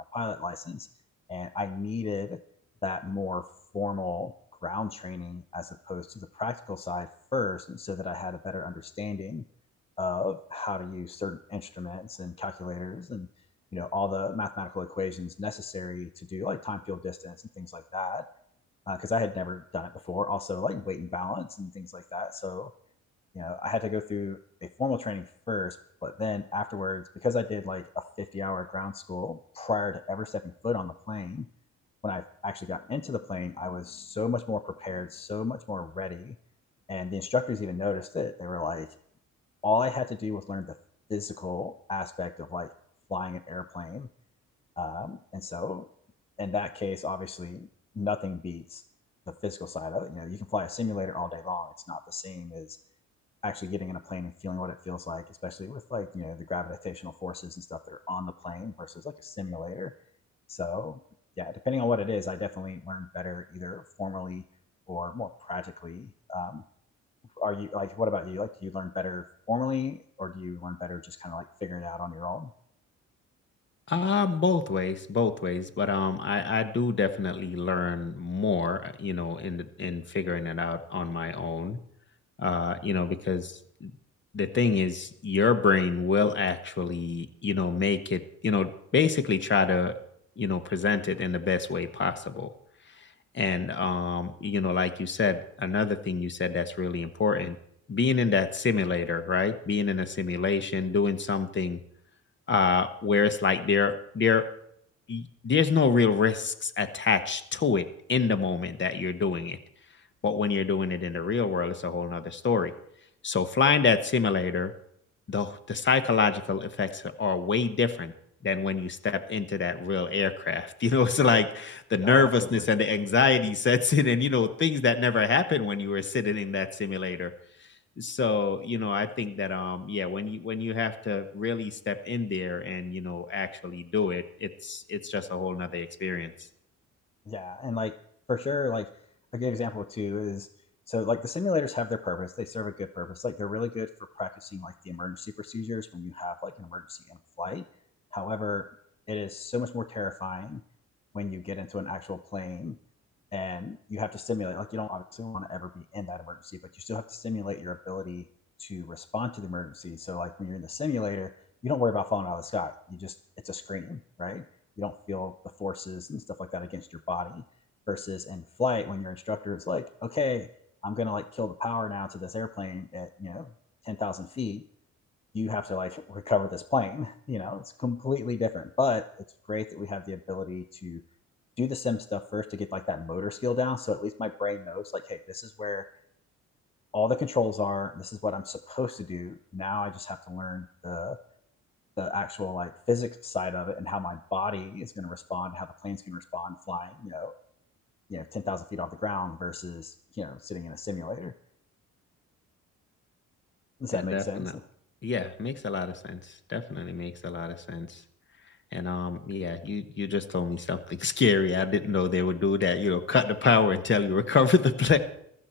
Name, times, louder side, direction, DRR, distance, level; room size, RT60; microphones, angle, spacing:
voice 1, 0.1-0.9 1.3-2.4 2.8-4.3 4.6-9.4 10.0-13.3 13.7-18.3 18.9-22.7 23.3-31.5 32.0-36.4 36.9-38.9 39.6-40.8 41.1-42.7 43.1-44.1 44.8-45.9 46.4-47.7 48.0-48.8 49.3-52.8 53.4-59.9 60.5-61.0 61.4-64.4 64.9-66.6 67.4-72.5 122.0-122.7 137.3-138.0 138.3-139.0 139.3-140.5 140.9-147.6 148.1-148.7 149.1-150.6 151.1-152.8 153.3-158.3 158.6-161.3 161.6-163.2 163.4-164.5 164.8-167.4 167.9-170.5 170.8-173.5 173.8-174.7 175.3-179.1 179.4-181.0 181.6-185.9 186.9-191.2 192.0-197.3 198.1-201.3 203.8-204.6, left 4 dB, 20° left, 14 dB, 0.4 m, -33 dB
voice 2, 73.9-81.8 82.4-83.9 84.3-90.0 90.4-92.5 93.0-93.1 93.3-97.6 97.9-101.8 102.5-104.5 105.1-109.6 110.2-112.7 113.2-114.7 115.3-118.1 118.4-127.3 128.0-136.3 203.9-204.5 205.0-208.0 208.7-215.0, left 5 dB, 40° left, 12 dB, 1.1 m, -26 dB
15.0 x 13.0 x 4.4 m, 0.72 s
cardioid pair, 90°, 30 cm